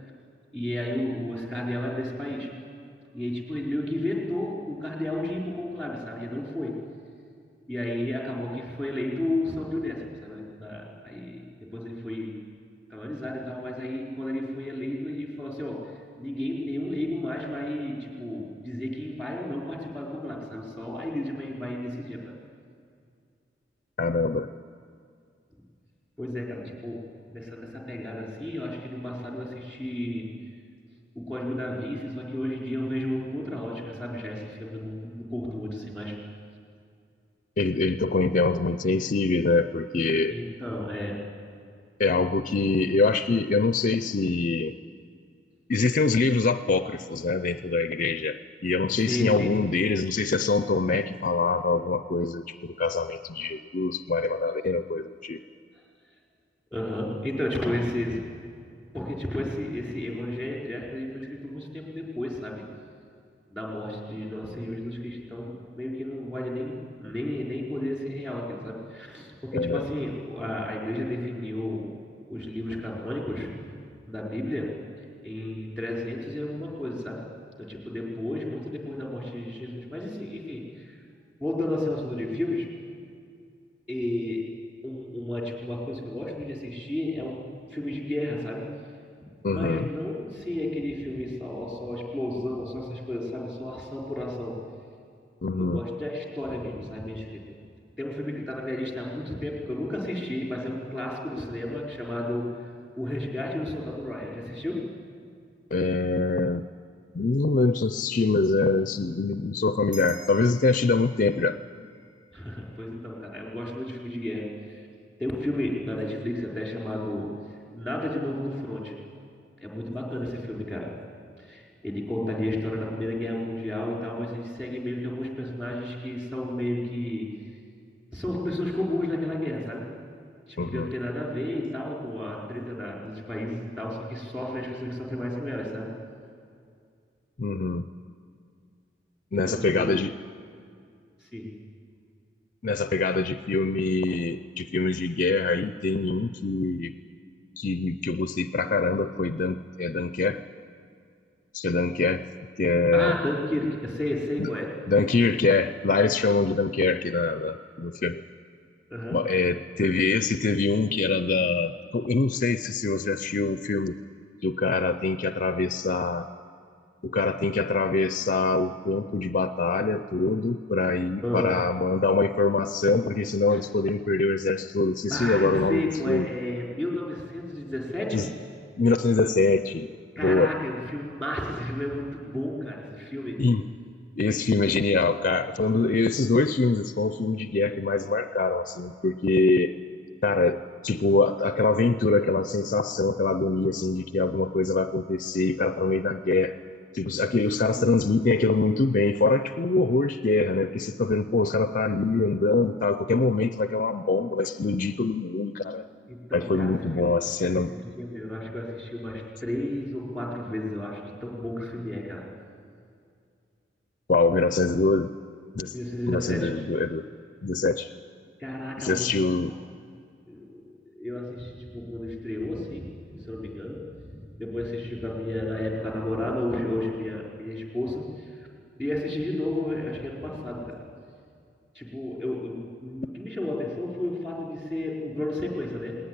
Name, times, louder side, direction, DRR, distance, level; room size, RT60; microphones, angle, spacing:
voice 1, 0.5-2.5 3.1-6.8 7.7-12.4 12.9-22.3 26.2-27.0 27.3-30.3 31.1-36.2 40.3-41.2 48.9-49.5 56.7-58.2 58.9-62.6 63.5-71.9 72.3-73.5 74.1-74.7 75.2-77.2 77.6-81.0 81.4-82.7 83.9-84.4 84.8-87.4 87.7-88.6 89.4-94.5 95.6-97.4 98.0-102.7 103.0-104.8 112.3-114.9 115.2-117.3 117.7-118.9 119.6-120.9 121.4-127.3 128.1-129.8 130.5-135.9 139.4-140.0 141.2-141.5 152.9-154.7 158.9-159.2 171.2-171.5 173.5-173.6 175.1-178.2 180.1-183.4 197.7-197.8 206.1-207.1 207.5-207.6 207.9-212.2 215.7-216.5 218.4-219.2 220.3-220.6 220.9-228.3 228.8-230.8 231.7-236.0, left 1 dB, 5° right, -2 dB, 4.7 m, -32 dB
voice 2, 24.0-24.5 37.6-40.4 42.0-44.8 45.7-55.4 69.5-69.9 89.4-89.9 95.4-95.8 105.7-106.7 107.1-111.6 130.6-130.9 137.4-137.9 139.3-140.1 142.6-146.9 147.6-150.4 151.5-152.3 152.6-153.2 154.4-154.5 154.9-158.2 159.1-164.0 164.4-166.3 167.0-176.3 178.1-178.3 178.8-179.9 180.2-180.5 183.4-183.6 184.2-189.8 190.2-196.6 196.9-205.9 206.3-207.7 214.1-215.1 215.5-215.8 216.1-217.1 217.4-217.9 218.8-219.6, left 3 dB, 45° left, 12 dB, 0.5 m, -24 dB
sound 1, 109.9-114.6, left 2 dB, 20° right, 2.4 m, -49 dB
19.5 x 19.0 x 9.8 m, 2.3 s
head